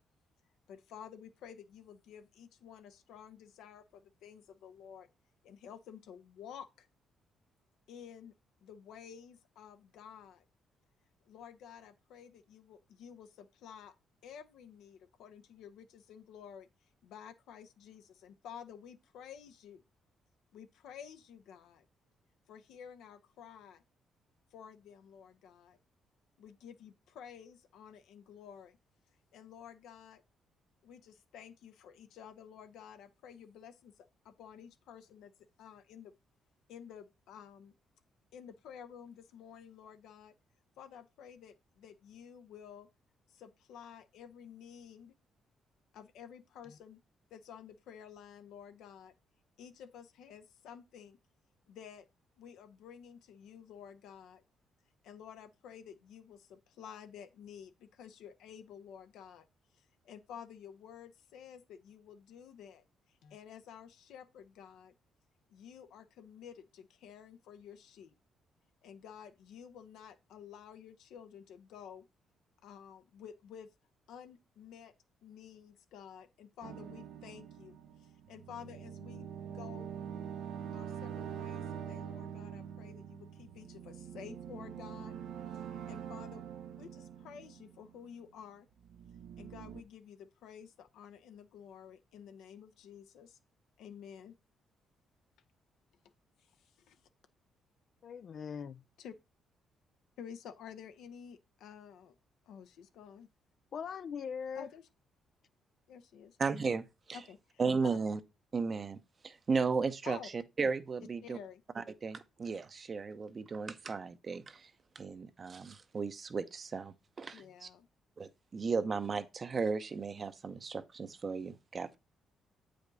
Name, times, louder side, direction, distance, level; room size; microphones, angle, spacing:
voice 1, 0.7-5.1 5.4-6.9 7.9-8.3 8.6-10.4 11.2-13.9 14.2-16.7 17.0-19.8 20.5-21.8 22.5-23.8 24.5-25.8 26.4-28.8 29.3-30.2 30.8-35.3 35.6-36.1 36.7-37.7 38.3-40.3 40.8-42.9 43.3-45.1 45.9-47.0 47.3-49.1 49.6-51.2 51.7-52.0 52.4-54.4 55.0-59.5 59.7-64.9 65.5-68.1 68.8-72.1 72.6-73.7 74.1-74.9 75.2-79.9 80.7-85.2 85.5-86.4 86.7-88.7 89.4-93.4 93.8-94.3 96.4-97.0 99.0-99.2 100.2-102.2 102.4-103.3 104.5-104.8 105.9-106.4 107.1-108.0 110.0-110.3 111.2-111.6 117.3-117.9, left 8 dB, 85° left, 0.8 m, -52 dB
sound 1, 76.6-88.3 88.7-89.8, right 8 dB, 80° right, 0.8 m, -45 dB
voice 2, 98.0-98.8 103.7-104.7, left 7 dB, 55° left, 0.4 m, -40 dB
voice 3, 106.4-106.9 107.6-108.2 108.5-109.0 109.2-111.4 111.8-114.7 115.0-117.7 118.2-122.0, right 4 dB, 40° right, 0.7 m, -35 dB
8.0 x 5.1 x 4.0 m
cardioid pair, 90°, 0 cm